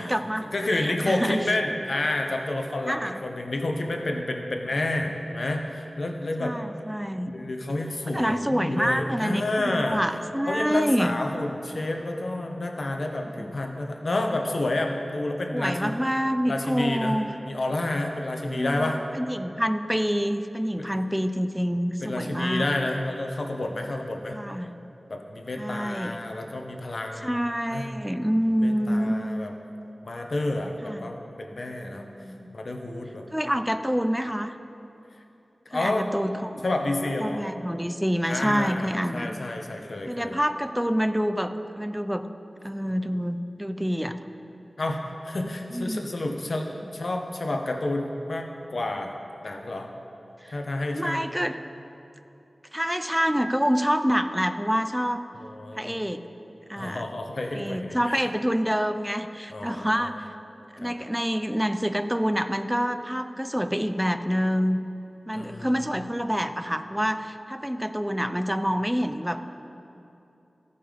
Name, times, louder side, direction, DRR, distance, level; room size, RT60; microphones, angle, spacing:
voice 1, 0.0-1.4 2.9-3.2 6.4-7.3 8.1-11.1 13.4-13.5 15.5-17.3 18.5-22.7 24.3-24.8 25.6-26.1 27.2-29.1 30.8-31.1 31.8-32.5 33.3-34.6 35.7-36.6 37.2-39.3 40.1-42.2 42.6-44.2 45.7-46.0 50.4-50.6 50.9-51.6 52.7-55.2 55.8-56.2 56.7-57.1 57.5-60.3 60.7-64.8 65.3-69.4, equal, 5° right, 10 dB, 0.5 m, -27 dB
voice 2, 0.5-6.6 7.3-10.0 10.5-15.9 16.5-17.2 17.5-19.0 20.8-20.9 22.0-24.4 25.1-27.4 27.7-27.9 28.6-29.5 30.0-32.0 32.5-33.2 35.7-36.1 36.6-37.4 38.3-40.4 44.8-49.1 49.4-49.9 50.5-51.2 55.3-55.9 56.8-58.2 59.5-60.1 60.8-60.9 65.3-66.0, left 2 dB, 65° left, 3 dB, 1.0 m, -29 dB
15.0 x 5.5 x 5.2 m, 2.8 s
wide cardioid pair, 65°, 0 cm